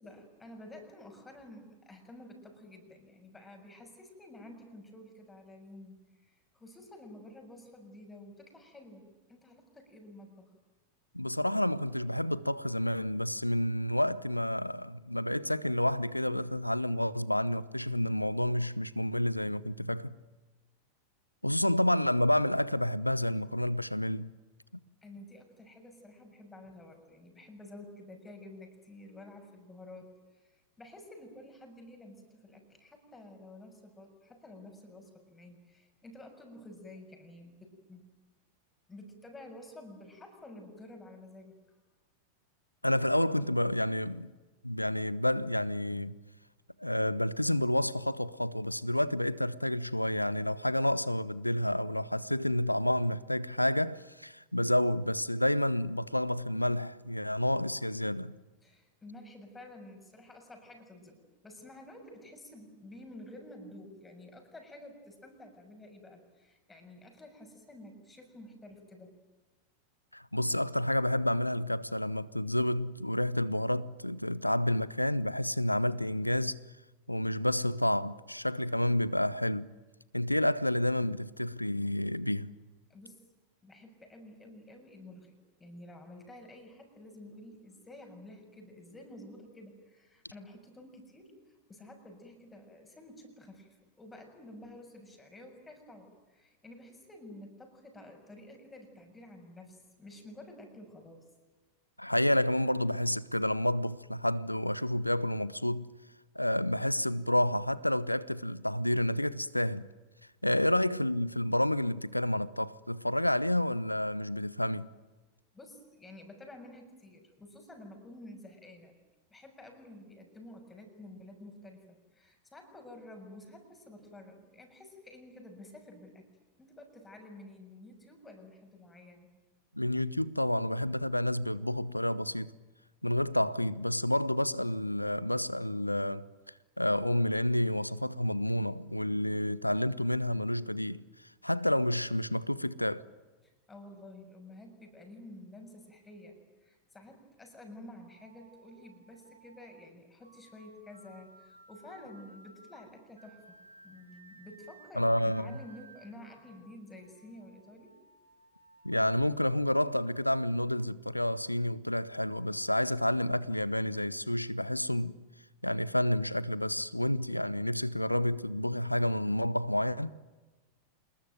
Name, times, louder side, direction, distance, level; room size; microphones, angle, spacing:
voice 1, 0.0-10.5 25.0-38.0 38.9-41.8 58.6-69.1 82.9-83.2 83.6-85.3 85.6-101.3 115.5-118.9 119.3-126.3 126.6-129.3 143.4-153.6 153.8-158.0, left 1 dB, 10° left, 6.7 m, -51 dB
voice 2, 11.1-20.1 21.4-24.3 42.8-44.3 44.6-46.1 46.8-58.4 70.1-76.6 77.1-79.7 80.1-82.5 102.0-105.9 106.3-109.9 110.4-114.9 129.7-132.5 133.0-136.2 136.8-141.0 141.4-143.0 155.0-155.6 158.8-165.1 165.6-170.1, left 1 dB, 85° left, 0.8 m, -29 dB
sound 1, 147.9-160.7, right 2 dB, 80° right, 4.2 m, -59 dB
27.0 x 21.0 x 9.3 m
figure-of-eight pair, 90°, 0 cm